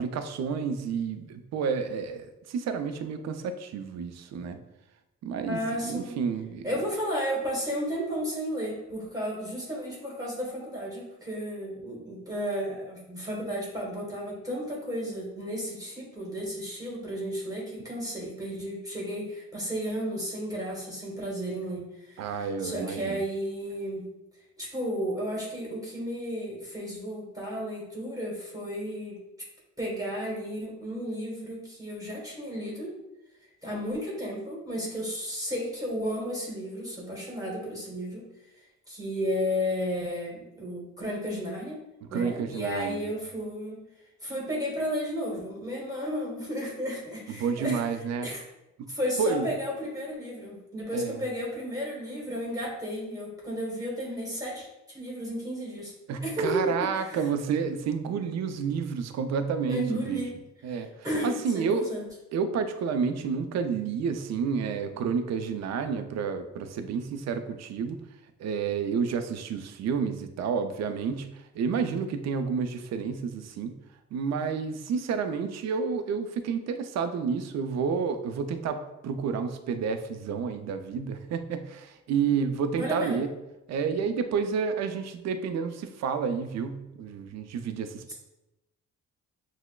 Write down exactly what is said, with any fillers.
aplicações e, pô, é, é- sinceramente é meio cansativo isso, né? Mas, Ah, sim. enfim, Eu vou falar, eu passei um tempão sem ler, por causa, justamente por causa da faculdade, porque é, a faculdade pa- botava tanta coisa nesse tipo, desse estilo pra gente ler, que cansei, perdi, cheguei, passei anos sem graça, sem prazer em ler. ah, eu Só que imagino. aí, tipo, eu acho que o que me fez voltar à leitura foi, tipo, pegar ali um livro que eu já tinha lido há muito tempo, mas que eu sei que eu amo esse livro, sou apaixonada por esse livro, que é o Crônicas de Nárnia, né? Crônicas de E aí Nárnia. eu fui, fui peguei pra ler de novo. Meu irmão, Bom demais, né? foi Pô, só pegar o primeiro livro. Depois que eu é. peguei o primeiro livro, eu engatei. Eu, quando eu vi, eu terminei sete livros em quinze dias. Caraca, você, você engoliu os livros Eu completamente, engoli, bicho. É. Assim, cem por eu, cento. eu particularmente nunca li, assim, é, Crônicas de Nárnia, para para ser bem sincero contigo. É, eu já assisti os filmes e tal, obviamente. Eu imagino que tem algumas diferenças, assim, mas, sinceramente, eu, eu fiquei interessado nisso. Eu vou, eu vou tentar procurar uns PDFzão aí da vida e vou Vale a tentar pena. ler. É, e aí depois é, a gente, dependendo, se fala aí, viu? A gente divide essas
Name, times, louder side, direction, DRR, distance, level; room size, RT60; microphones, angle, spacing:
voice 1, 0.0-4.6 5.2-6.7 22.2-23.2 42.1-43.0 47.3-48.3 48.8-48.9 49.2-49.5 50.9-51.2 56.1-60.2 60.6-60.9 61.2-61.9 62.3-68.0 68.4-73.7 74.1-83.3 83.7-88.1, right 6 dB, 60° right, 9 dB, 0.5 m, -30 dB
voice 2, 5.5-6.1 6.6-24.1 24.6-29.2 29.8-32.9 33.6-38.2 38.9-41.8 42.1-43.8 44.2-47.8 48.2-48.4 48.9-55.9 56.2-57.2 59.7-60.3 60.7-62.1 82.7-83.2 88.1-88.2, equal, 10° right, -4 dB, 1.2 m, -33 dB
5.9 x 2.0 x 2.3 m, 0.93 s
cardioid pair, 90°, 30 cm